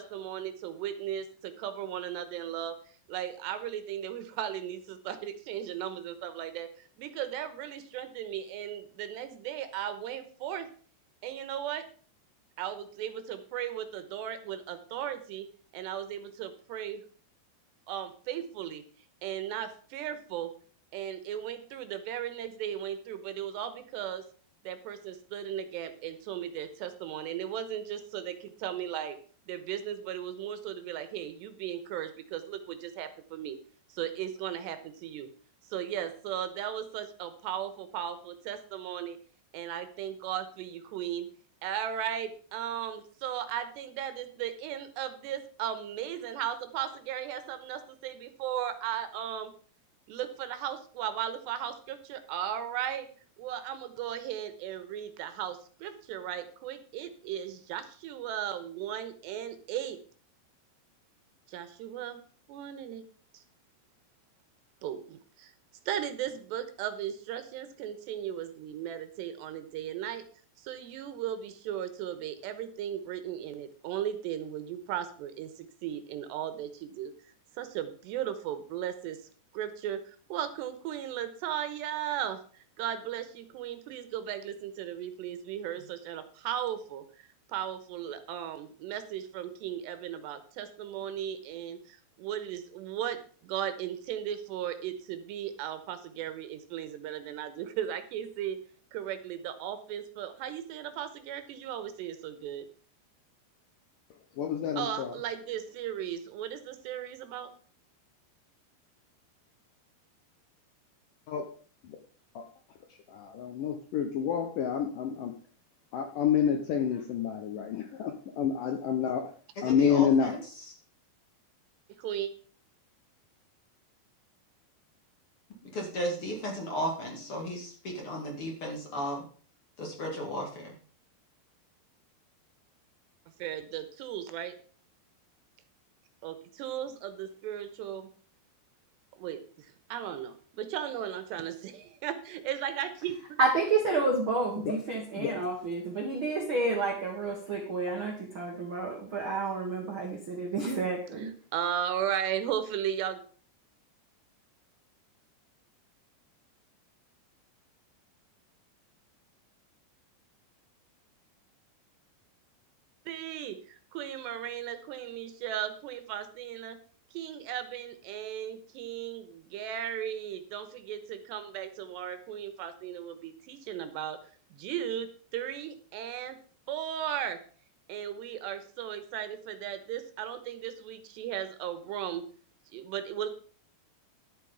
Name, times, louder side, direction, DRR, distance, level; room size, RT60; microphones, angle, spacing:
voice 1, 0.0-2.8 3.1-6.7 7.0-10.7 11.2-11.9 12.6-15.5 15.7-17.0 17.9-18.8 19.2-20.5 20.9-24.2 24.6-29.2 29.5-33.6 33.9-35.3 35.7-39.2 39.5-41.3 41.6-49.5 50.1-53.1 53.4-60.0 61.5-62.2 62.5-63.0 64.8-65.5 65.9-70.2 70.6-77.1 77.6-79.2 79.5-82.4 82.8-87.0 87.5-98.6 98.9-102.7 104.8-107.5 122.0-122.3 133.4-134.5 136.2-138.1 139.2-143.4 151.5-153.2 163.1-166.8 167.1-174.2 174.5-176.4 176.7-177.4 177.9-182.2 182.7-183.3, right 10 dB, 85° right, 11 dB, 3.2 m, -36 dB
voice 2, 104.4-105.1 111.3-111.5 111.8-112.0 112.4-112.5 113.1-115.3 115.9-119.2 119.6-120.4 145.2-145.3, left 8 dB, 70° left, 5 dB, 2.1 m, -28 dB
voice 3, 119.6-120.7 125.6-129.2 129.8-130.8, equal, 40° left, 1 dB, 2.5 m, -35 dB
voice 4, 143.4-151.3, right 3 dB, 60° right, 1 dB, 1.3 m, -30 dB
11.5 x 8.3 x 5.3 m, 0.43 s
omnidirectional pair, 4.9 m